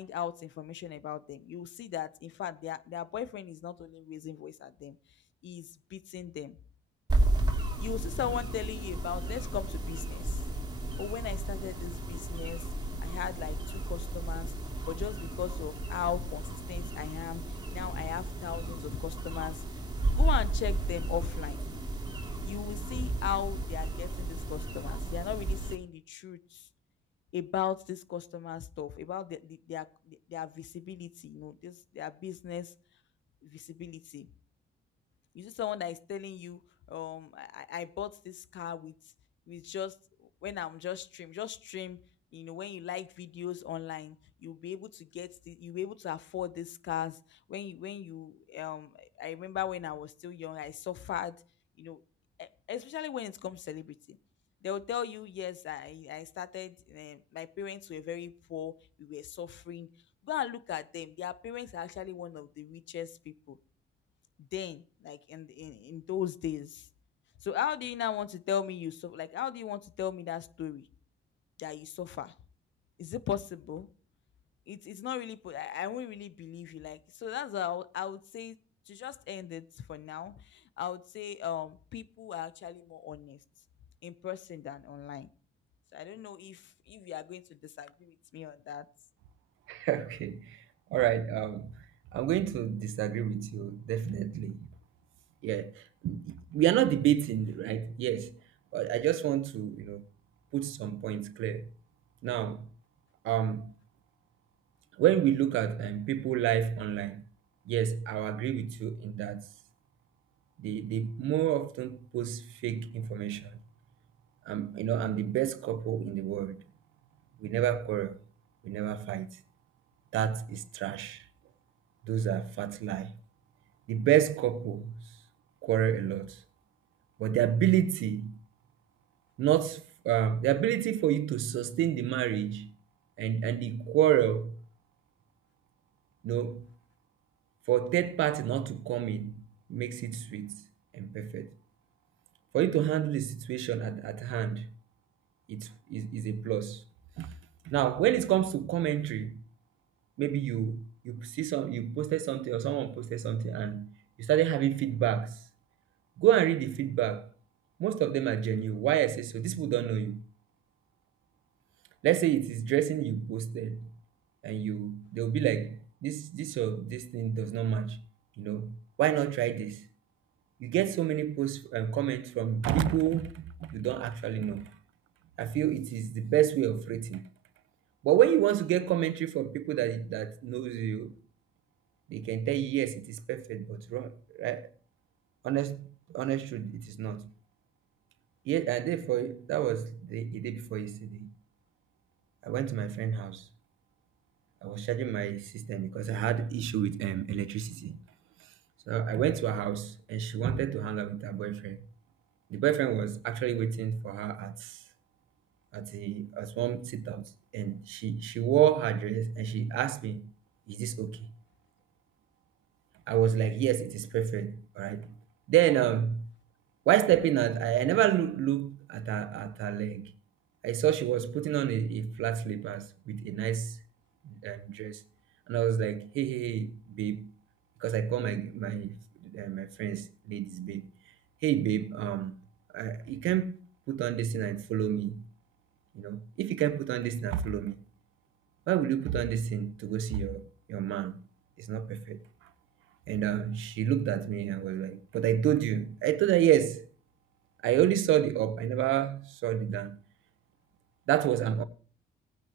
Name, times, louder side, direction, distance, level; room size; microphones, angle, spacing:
voice 1, 0.0-5.0 5.4-6.6 7.8-10.4 11.0-12.6 13.0-14.5 14.9-19.6 20.1-21.6 22.4-26.7 27.3-32.7 33.4-34.3 35.3-36.6 36.9-38.9 39.5-42.0 42.3-44.2 44.4-51.4 51.8-52.0 52.4-54.2 54.6-59.9 60.2-63.6 64.4-66.9 67.4-70.8 71.6-72.3 73.0-73.9 74.7-78.6 78.9-83.4 84.0-85.3 85.9-88.9, left 10 dB, 70° left, 0.9 m, -38 dB
sound 1, 7.1-25.7, right 2 dB, 20° right, 3.0 m, -33 dB
voice 2, 89.7-90.6 90.9-91.7 92.1-94.7 95.4-98.3 98.7-100.0 100.5-101.7 102.2-102.7 103.2-103.7 105.0-107.2 107.7-109.5 110.6-113.5 114.5-116.6 117.4-118.2 118.6-119.3 120.1-121.2 122.0-123.1 123.9-125.0 125.6-126.4 127.2-128.4 129.4-132.7 133.2-134.5 136.2-136.7 137.7-139.4 139.7-140.6 140.9-141.5 142.5-144.7 145.5-146.8 147.2-147.3 147.6-149.4 150.2-153.9 154.2-155.4 156.2-157.3 157.8-160.2 162.0-163.9 164.4-168.0 168.4-169.9 170.6-174.7 175.4-177.2 178.0-181.1 182.1-184.7 185.4-187.3 188.4-191.3 192.4-193.5 194.6-198.0 198.9-201.8 202.5-204.8 205.7-207.3 207.5-210.3 210.7-211.3 213.1-215.1 215.5-216.3 216.9-220.1 220.6-223.8 224.2-225.0 225.5-227.3 227.8-229.0 229.2-230.9 231.4-232.3 232.7-233.6 233.9-235.2 235.9-237.8 238.7-241.2 241.6-242.2 243.1-246.9 247.6-250.0 251.1-251.6, right 11 dB, 90° right, 1.2 m, -29 dB
18.0 x 9.5 x 3.0 m
cardioid pair, 90°, 20 cm